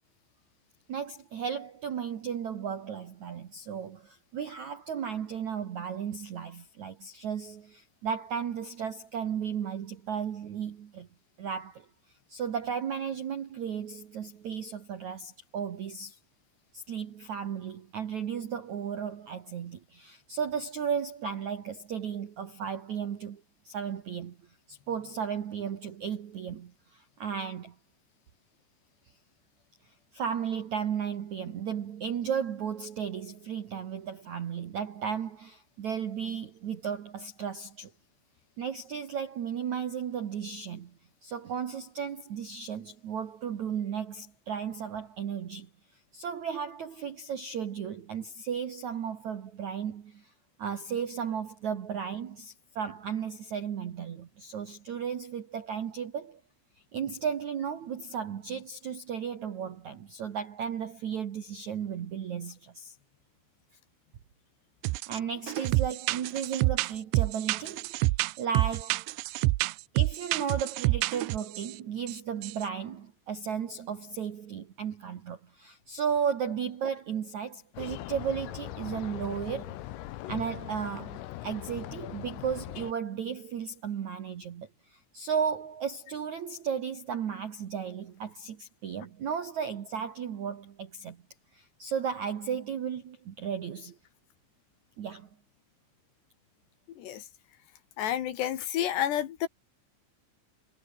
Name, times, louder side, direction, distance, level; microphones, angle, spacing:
voice 1, 0.9-11.1 11.4-11.9 12.3-16.2 16.7-24.4 24.7-27.7 29.8-37.9 38.6-40.9 41.2-45.7 46.1-50.3 50.6-56.4 56.9-63.0 65.1-67.9 68.4-69.1 69.9-79.8 80.3-91.2 91.5-94.0 95.0-95.3, right 7 dB, 65° right, 1.9 m, -35 dB
sound 1, 64.8-65.2 65.5-71.7 72.1-72.2 72.4-72.6, right 21 dB, 85° right, 2.6 m, -28 dB
sound 2, 77.7-82.9, left 15 dB, 85° left, 4.0 m, -40 dB
voice 2, 98.0-99.5, left 11 dB, 65° left, 3.5 m, -30 dB
omnidirectional pair, 5.8 m